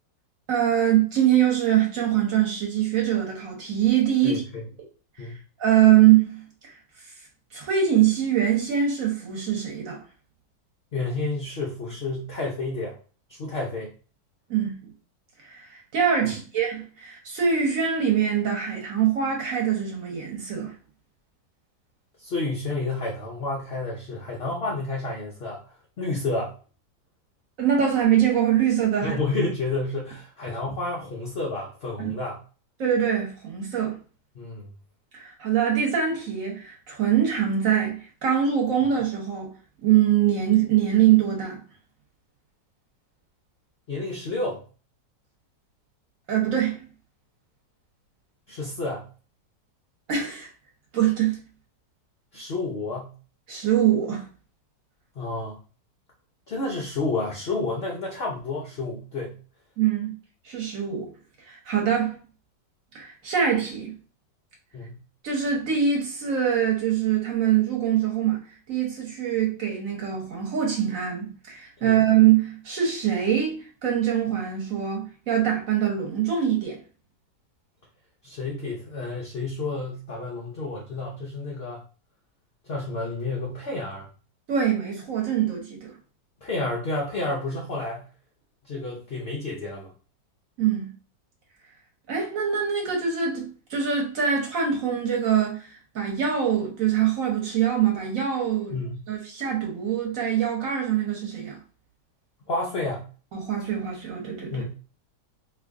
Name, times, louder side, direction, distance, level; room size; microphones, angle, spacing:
voice 1, 0.5-4.4 5.2-5.3 5.6-6.7 7.5-10.0 14.5-14.8 15.5-20.7 27.6-29.2 32.0-32.1 32.8-34.0 35.1-39.5 39.8-41.6 46.3-46.8 50.1-50.5 50.9-51.4 53.5-54.2 59.8-60.1 60.4-61.1 61.5-62.2 62.9-63.9 65.2-76.8 84.5-85.9 90.6-90.9 92.1-95.7 95.9-98.8 99.1-101.6 103.3-104.6, right 9 dB, 55° right, 1.2 m, -23 dB
voice 2, 4.2-4.6 5.2-5.4 10.9-13.0 13.4-13.9 22.2-25.6 26.0-26.5 29.0-32.4 34.3-34.7 43.9-44.6 48.5-49.1 52.3-53.1 55.2-55.6 56.5-59.4 64.7-65.0 71.8-72.0 78.2-81.8 82.7-84.1 86.4-88.1 88.6-89.9 98.7-99.0 102.5-103.0 104.5-104.6, left 2 dB, 85° left, 0.5 m, -30 dB
2.9 x 2.4 x 3.5 m
omnidirectional pair, 1.9 m